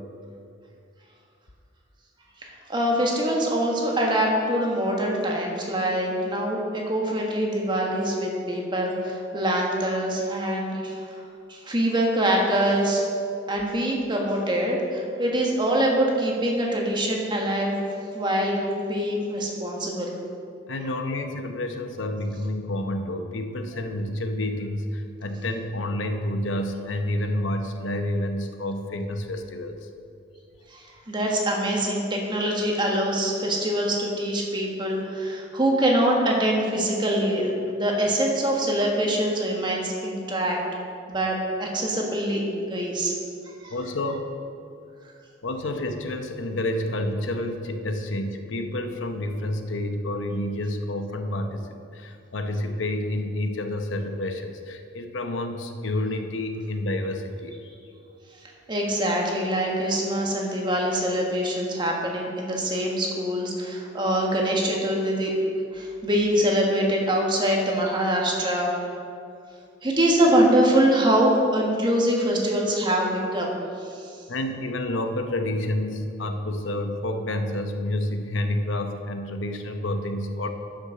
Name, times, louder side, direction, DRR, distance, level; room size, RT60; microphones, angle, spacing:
voice 1, 2.4-11.2 11.5-13.1 13.5-17.9 18.1-20.1 30.7-40.6 41.1-43.2 43.6-43.7 58.4-65.3 65.7-68.7 69.8-74.2, right 1 dB, 25° right, -1 dB, 1.4 m, -24 dB
voice 2, 20.7-29.7 43.7-44.3 45.4-57.6 69.9-70.0 74.3-80.5, left 1 dB, 80° left, 6 dB, 0.8 m, -29 dB
9.5 x 6.3 x 6.6 m, 2.5 s
head